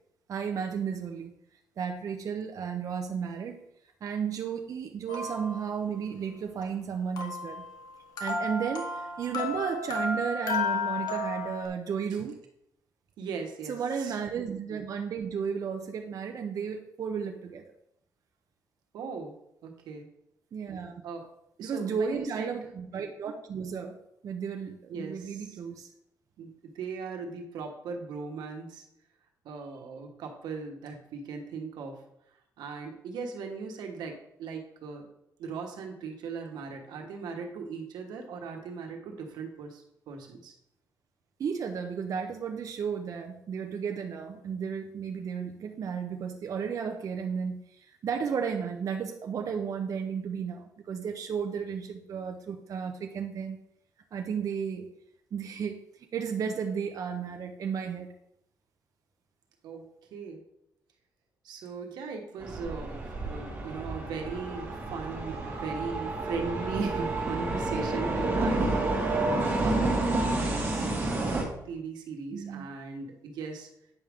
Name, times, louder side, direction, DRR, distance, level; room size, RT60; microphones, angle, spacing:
voice 1, 0.3-1.3 1.8-3.6 4.0-7.7 8.2-12.4 13.7-17.6 20.5-21.0 21.6-24.0 24.2-25.9 41.4-53.6 54.1-54.9 55.3-58.1 72.3-72.7, right 6 dB, 55° right, 3 dB, 0.7 m, -33 dB
sound 1, 5.1-6.0 7.2-11.7, left 3 dB, 75° left, 1.4 m, -33 dB
voice 2, 13.2-14.2 18.9-19.3 19.6-20.1 21.0-21.3 21.6-22.6 24.9-25.8 26.4-28.8 29.4-32.0 32.6-35.1 35.4-40.5 59.6-60.4 61.4-73.7, right 5 dB, 90° right, 3 dB, 1.3 m, -39 dB
sound 2, 62.4-71.4, right 2 dB, 30° right, 2.0 m, -30 dB
9.1 x 6.1 x 3.6 m, 0.78 s
cardioid pair, 115°, 7 cm